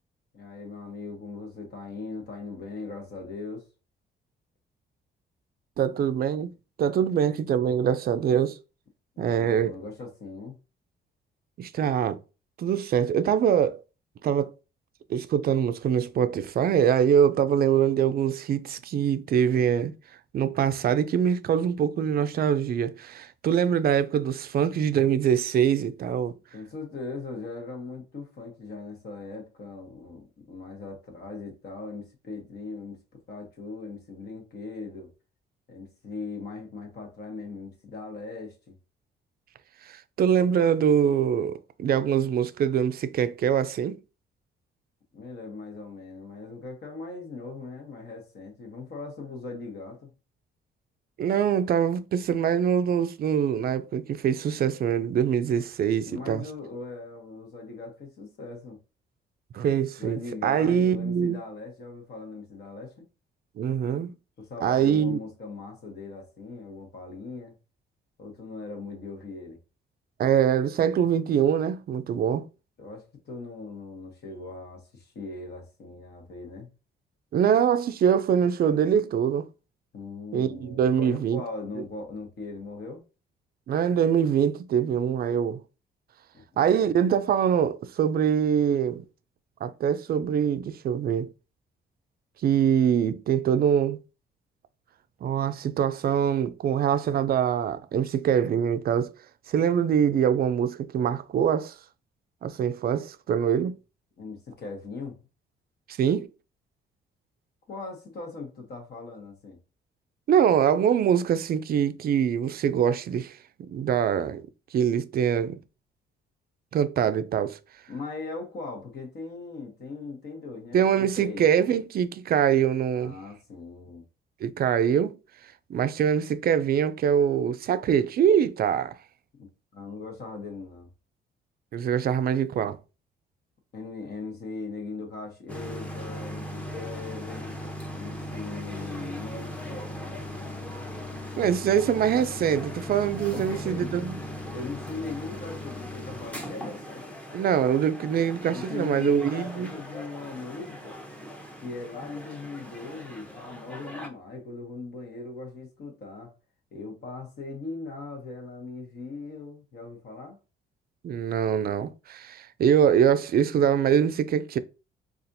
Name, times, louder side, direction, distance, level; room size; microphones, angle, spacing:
voice 1, 0.3-3.6 9.2-10.6 26.5-33.0 33.3-35.1 35.7-38.8 45.1-50.1 56.0-58.8 60.0-63.1 64.4-67.5 68.2-69.6 72.8-76.7 79.9-83.0 86.3-86.4 104.2-105.2 107.7-109.6 117.9-121.5 122.9-124.0 129.7-130.9 133.7-137.6 137.9-139.8 141.4-141.5 143.3-144.0 144.5-147.0 148.5-151.0 151.6-156.3 156.7-160.4, left 3 dB, 55° left, 1.0 m, -39 dB
voice 2, 5.8-6.5 6.8-8.6 9.2-9.7 11.6-12.2 12.6-13.8 14.2-14.5 15.1-19.9 20.3-26.4 39.9-44.0 51.2-56.4 59.5-61.4 63.6-64.1 64.6-65.2 70.2-72.5 77.3-79.5 80.3-81.4 83.7-85.6 86.6-89.0 89.6-91.3 92.4-94.0 95.2-99.1 99.5-101.7 102.4-103.8 105.9-106.3 110.3-113.3 113.7-114.4 114.7-115.6 116.7-117.6 120.7-123.1 124.4-125.2 125.7-128.9 131.7-132.8 141.4-144.2 147.3-149.7 161.0-164.6, right 8 dB, 50° right, 0.4 m, -24 dB
sound 1, 135.5-154.1, left 1 dB, 5° left, 0.7 m, -39 dB
4.1 x 2.5 x 2.6 m
cardioid pair, 90°, 20 cm